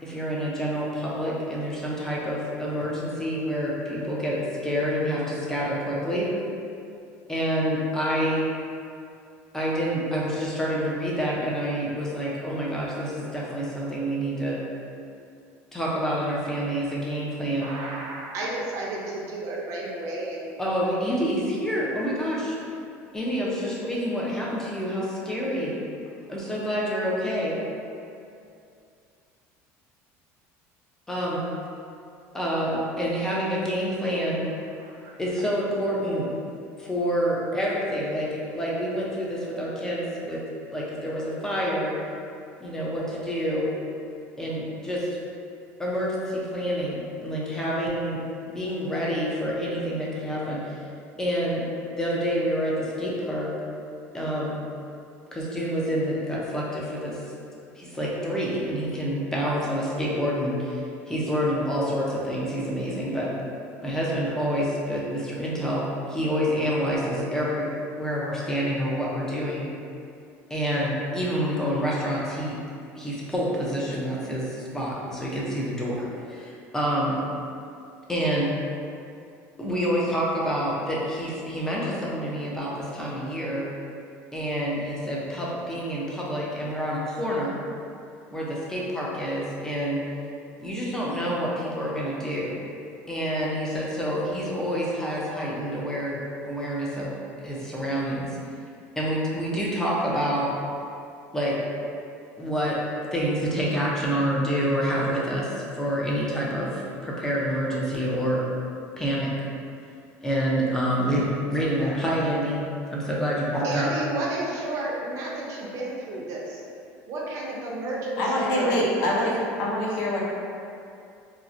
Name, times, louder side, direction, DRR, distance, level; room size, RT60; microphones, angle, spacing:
voice 1, 0.0-4.4 4.6-6.3 7.3-8.4 9.5-14.6 15.7-17.7 20.6-22.6 23.1-25.7 26.3-27.6 31.1-31.5 32.3-34.5 35.2-36.3 36.8-40.4 40.7-41.9 42.6-43.7 44.4-45.1 45.8-48.2 48.5-50.8 51.2-51.6 51.9-53.5 54.1-54.6 55.3-57.3 57.7-63.3 63.8-67.7 68.0-69.7 70.5-72.6 72.9-77.2 78.1-78.5 79.6-83.7 84.3-87.6 88.3-90.0 90.6-92.5 93.1-97.1 97.4-98.4 99.0-100.5 101.3-101.6 102.4-102.8 103.1-108.4 109.0-109.3 110.2-112.6 112.9-113.9, equal, 10° left, -5 dB, 0.5 m, -27 dB
voice 2, 17.6-20.5 34.8-35.2 113.6-116.6 117.1-118.8, right 2 dB, 55° right, -4 dB, 0.5 m, -32 dB
voice 3, 118.2-120.2, left 1 dB, 85° left, -5 dB, 0.6 m, -24 dB
2.5 x 2.0 x 2.5 m, 2.5 s
supercardioid pair, 120°, 6 cm